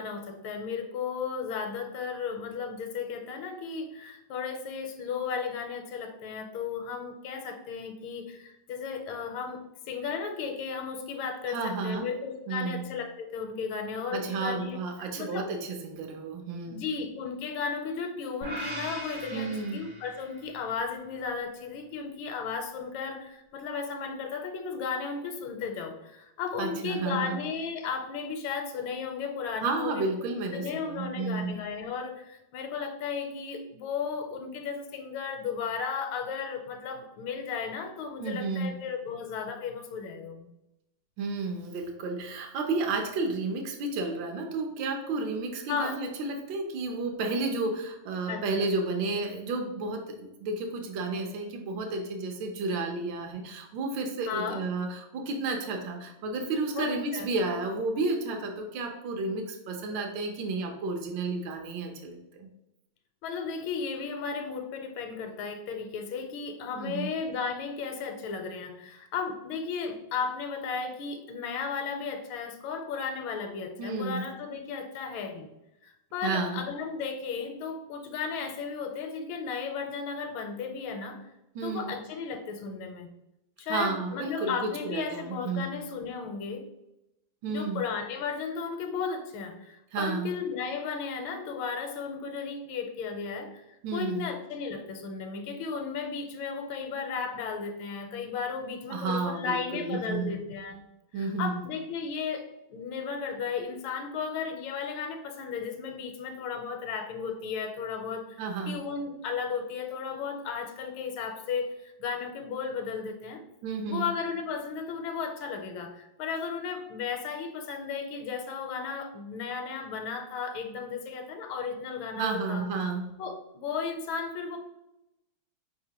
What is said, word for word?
हो सकता है। मेरे को ज़्यादातर मतलब जैसे कहते हैं ना कि थोड़े से स्लो वाले गाने अच्छे लगते हैं, तो हम कह सकते हैं कि जैसे अ, हम सिंगर है ना केके हम उसकी बात कर हाँ, सकते हाँ, हैं। हाँ। मेरे को उसके गाने हुँ। अच्छे लगते थे उनके गाने और अच्छा, हाँ, गाने हाँ, अच्छे मतलब बहुत अच्छे सिंगर हैं वो। हुँ। जी, उनके गानों की जो ट्यून थी ना वो इतनी अच्छी थी, हुँ। ऊपर से उनकी आवाज़ इतनी ज़्यादा अच्छी थी कि उनकी आवाज़ सुनकर मतलब ऐसा मन करता था कि बस गाने उनके सुनते जाओ। अब अच्छा, उनके हाँ, हाँ। गाने आपने भी शायद सुने ही होंगे पुरानी हाँ, हाँ, मूवीज़ में बिल्कुल मैंने कितने सुना। उन्होंने गाने हुँ। गाए हैं और मेरे को लगता है कि वो उनके जैसा सिंगर दोबारा अगर मतलब मिल जाए ना, तो मुझे हुँ, लगता है हुँ। फिर बहुत ज़्यादा फ़ेमस हो जाएगा वो। हुँ, बिल्कुल। अभी आजकल रीमिक्स भी चल रहा है ना, तो क्या आपको रीमिक्स के हाँ। गाने अच्छे लगते हैं कि वो पहले जो अ, पहले अच्छा। जो बने जो बहुत देखिए कुछ गाने ऐसे हैं कि बहुत अच्छे जैसे चुरा लिया है, वो फिर से ज हाँ। अ, वो कितना अच्छा था, मगर फिर उसका बहुत अच्छा रीमिक्स है। भी आया, वो भी अच्छा था, तो क्या आपको रीमिक्स पसंद आते हैं कि नहीं आपको ओरिजिनली गाने ही अच्छे लगते हैं? मतलब देखिए ये भी हमारे मूड पे डिपेंड करता है एक तरीके से कि हुँ, हुँ। हमें गाने कैसे अच्छे लग रहे हैं। अब देखिए आपने बताया कि नया वाला भी अच्छा है उसका और पुराने वाला भी अच्छा है, पुराना हुँ। तो देखिए अच्छा है ही। पर हाँ। अगर हम देखें तो कुछ गाने ऐसे भी होते हैं जिनके नए वर्ज़न अगर बनते भी हैं ना, तो वो हुँ। अच्छे नहीं लगते सुनने में। हाँ, शायद हाँ, मतलब बिल्कुल, आपने कुछ भी रहते ऐसे हैं। बहुत गाने हुँ। सुने होंगे, जो हुँ। पुराने वर्ज़न तो उनके बहुत अच्छे हैं, पर उनके हाँ। जो नए बने हैं ना दोबारा से उनको जो रिक्रिएट किया गया है, वो इतने हुँ। अच्छे नहीं लगते सुनने में क्योंकि उनमें बीच में वो कई बार रैप डाल देते हैं, कई बार वो बीच में थोड़ी-बहुत हाँ, लाइनें बिल्कुल। बदल हुँ। देते हैं। हुँ, अब हुँ। देखिए ये निर्भर करता है इंसान को अगर ये वाले गाने पसंद है जिसमें बीच में थोड़ा-बहुत रैपिंग होती है, थोड़ा-बहुत हाँ, हाँ। ट्यून अलग होती है, थोड़ा-बहुत आजकल के हिसाब से गानों के बोल बदल देते हैं, हुँ, वो हुँ। अगर उन्हें पसंद है तो उन्हें वो अच्छा लगेगा। पर अगर उन्हें वैसा ही पसंद है कि जैसा वो गाना नया-नया बना था, एकदम जिसे कहते हैं ना ओरिजिनल गाना हाँ, जो था, हाँ, हाँ। तो वो इंसान फिर वो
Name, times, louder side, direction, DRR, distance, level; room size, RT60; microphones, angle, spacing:
voice 1, 0.0-9.6 9.9-14.8 15.2-15.5 16.7-30.0 30.5-40.5 45.7-46.0 48.3-48.6 54.3-54.6 56.7-57.3 63.2-75.5 75.8-81.3 81.6-83.1 83.6-86.6 87.5-93.6 93.9-100.8 101.1-113.4 113.9-122.6 123.2-124.6, left 5 dB, 80° left, 5 dB, 1.4 m, -35 dB
voice 2, 11.5-12.1 12.5-12.8 14.1-16.8 19.3-19.8 26.6-27.4 29.6-31.6 38.2-38.7 41.2-62.5 66.8-67.1 73.8-74.3 76.2-76.6 81.5-81.9 83.7-85.8 87.4-87.8 89.9-90.3 93.8-94.3 98.9-100.3 101.1-101.7 108.4-108.8 113.6-114.0 122.2-123.1, right 3 dB, 70° right, 3 dB, 1.4 m, -32 dB
sound 1, 18.4-20.6, right 1 dB, 50° right, 0.6 m, -39 dB
4.9 x 3.6 x 2.8 m, 0.89 s
omnidirectional pair, 2.2 m